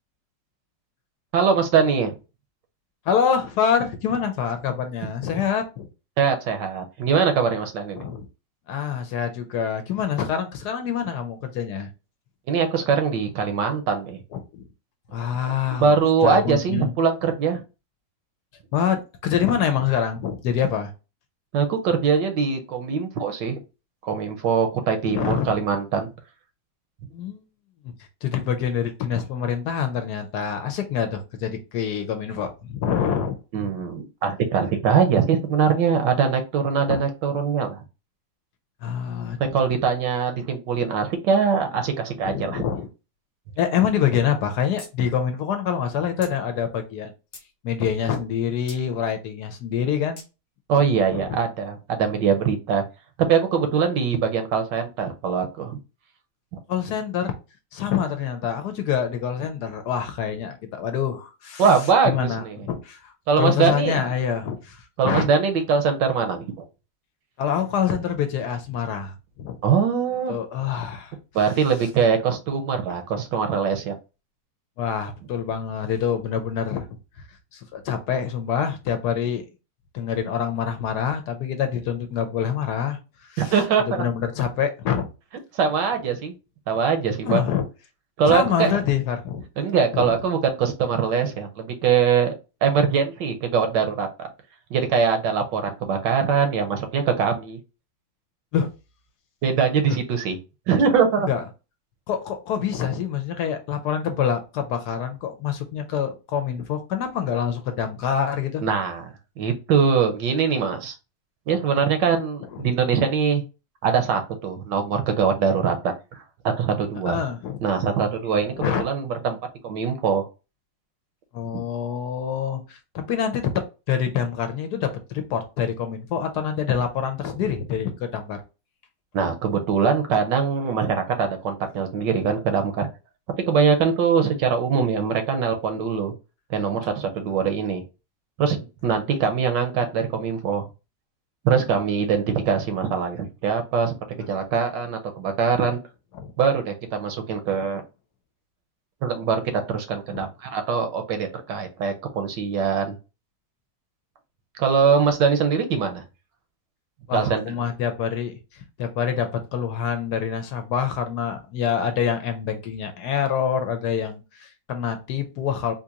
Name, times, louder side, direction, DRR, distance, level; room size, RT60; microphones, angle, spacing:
voice 1, 1.3-2.1 6.2-8.1 12.5-14.2 15.2-15.3 15.8-17.6 21.5-23.6 24.0-26.1 33.5-37.8 39.5-42.6 50.7-52.8 53.3-55.8 61.6-62.6 63.3-64.0 65.0-66.5 69.6-70.4 71.3-74.0 83.4-84.0 85.5-86.3 86.7-87.4 88.2-88.7 89.6-92.3 92.6-94.1 94.7-97.6 99.4-100.4 100.7-101.3 108.6-110.9 111.5-113.4 113.8-117.2 117.6-119.4 119.6-120.2 121.5-121.6 129.1-132.9 133.5-136.1 136.5-137.8 138.4-138.6 138.8-140.6 141.4-143.9 144.3-145.8 146.4-147.8 149.0-153.0 154.6-156.0 157.1-157.5, right 6 dB, 80° right, 6 dB, 1.4 m, -22 dB
voice 2, 3.1-5.9 8.0-8.3 8.7-11.9 14.3-14.6 15.1-15.9 16.2-16.9 18.7-20.9 25.1-25.6 27.1-27.4 27.8-27.9 28.2-33.3 36.9-37.0 38.8-39.4 42.2-42.9 43.6-47.1 47.6-50.2 51.1-51.4 56.7-57.3 57.7-61.7 62.0-65.3 67.4-69.6 70.3-71.1 72.9-73.0 74.8-76.9 77.5-79.5 79.9-83.5 83.9-85.1 87.3-87.6 88.3-89.4 89.9-90.2 98.5-98.7 99.9-100.0 101.3-101.4 102.1-108.6 112.5-112.6 117.1-117.6 118.5-118.8 121.3-128.4 144.2-144.3 146.1-146.3 150.1-150.3 157.1-165.7, left 8 dB, 70° left, 7 dB, 1.1 m, -26 dB
sound 1, 44.8-44.9 45.2-45.3 46.2-46.3 47.0-47.5 48.7-48.8 50.2-50.3, left 3 dB, 35° left, 1.1 m, -43 dB
3.8 x 2.5 x 2.8 m, 0.29 s
omnidirectional pair, 2.0 m